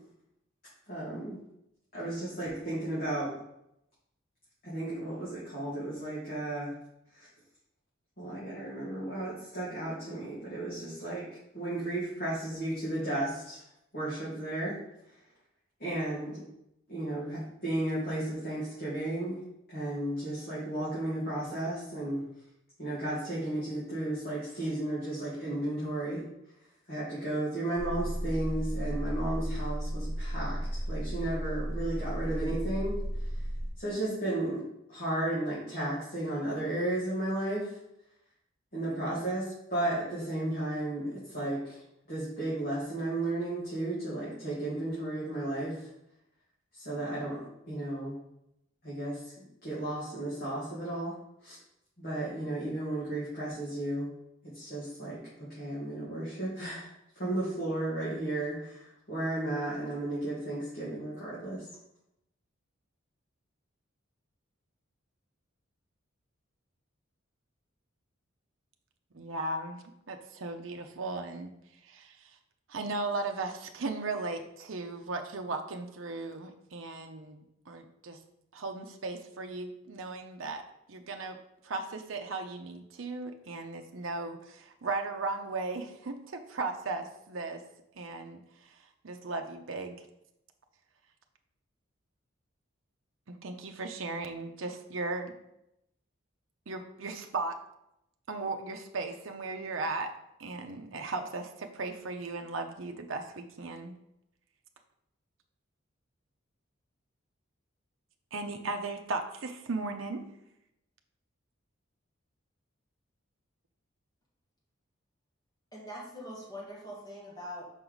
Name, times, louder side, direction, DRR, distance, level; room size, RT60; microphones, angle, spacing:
voice 1, 0.9-1.4 1.9-3.3 4.6-6.7 7.1-7.3 8.2-11.3 11.5-13.6 13.9-14.8 15.8-16.4 16.9-19.4 19.7-22.2 22.8-26.2 26.9-32.9 33.8-34.6 34.9-37.7 38.7-41.8 42.1-45.7 46.7-48.2 48.8-49.2 49.6-51.1 51.4-51.5 52.0-54.1 54.5-56.9 57.2-61.6, right 1 dB, 45° left, -10 dB, 2.4 m, -34 dB
sound 1, 27.8-33.7, equal, 25° right, 1.1 m, -34 dB
voice 2, 69.1-71.5 71.8-72.1 72.7-78.2 78.5-80.6 80.9-81.4 81.6-87.6 88.0-88.4 89.0-90.0 93.3-95.3 96.7-97.6 98.3-100.1 100.4-103.9 108.3-110.2, right 3 dB, 70° right, 5 dB, 0.6 m, -36 dB
voice 3, 115.7-117.6, equal, 20° left, -4 dB, 1.6 m, -43 dB
6.1 x 4.6 x 3.9 m, 0.82 s
head